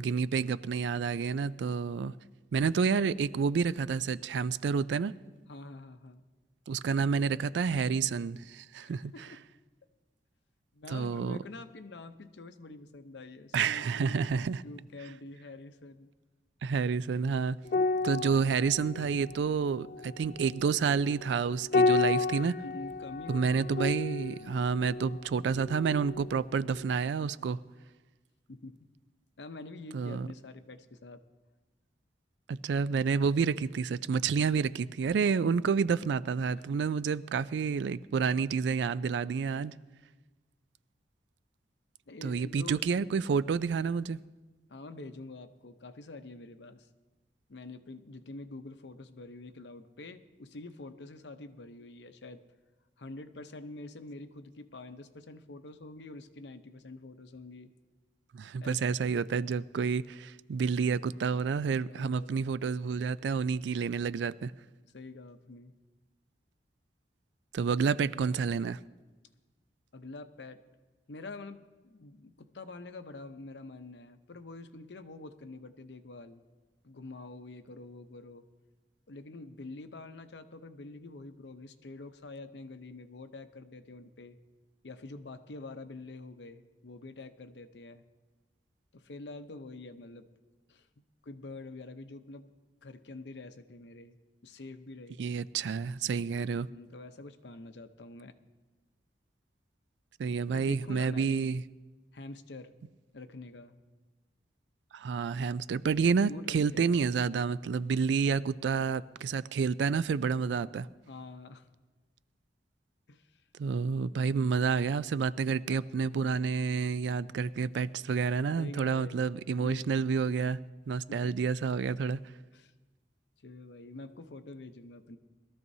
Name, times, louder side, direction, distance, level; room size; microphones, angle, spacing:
voice 1, 0.0-2.1 2.5-5.1 6.7-9.4 10.9-11.4 13.5-14.6 15.0-15.1 16.6-17.6 18.0-22.6 23.3-27.6 29.9-30.3 32.5-39.8 42.2-44.2 58.3-64.5 67.5-68.8 95.2-96.7 100.2-101.6 104.9-110.9 113.6-120.6 120.9-122.2, right 5 dB, 80° right, 0.3 m, -29 dB
voice 2, 5.5-6.2 8.8-9.4 10.7-16.1 22.6-23.9 28.5-28.8 29.4-31.2 36.5-37.0 39.0-39.1 42.1-42.8 44.7-46.9 47.5-52.4 53.0-57.7 58.6-59.1 61.9-62.4 64.9-65.7 69.9-70.6 71.1-76.4 76.8-78.5 79.1-84.4 84.8-88.0 88.9-90.3 90.7-90.9 91.2-92.5 92.8-94.2 94.4-95.2 96.4-98.4 100.5-101.5 102.1-102.7 103.1-103.7 106.3-107.3 111.1-111.7 113.1-113.4 115.7-116.3 118.6-119.2 119.6-119.8 121.1-121.3 122.5-122.7 123.4-125.2, left 2 dB, 80° left, 0.7 m, -46 dB
sound 1, 17.7-26.4 26.7-26.9, left 3 dB, 55° left, 0.4 m, -32 dB
21.0 x 13.5 x 2.7 m
head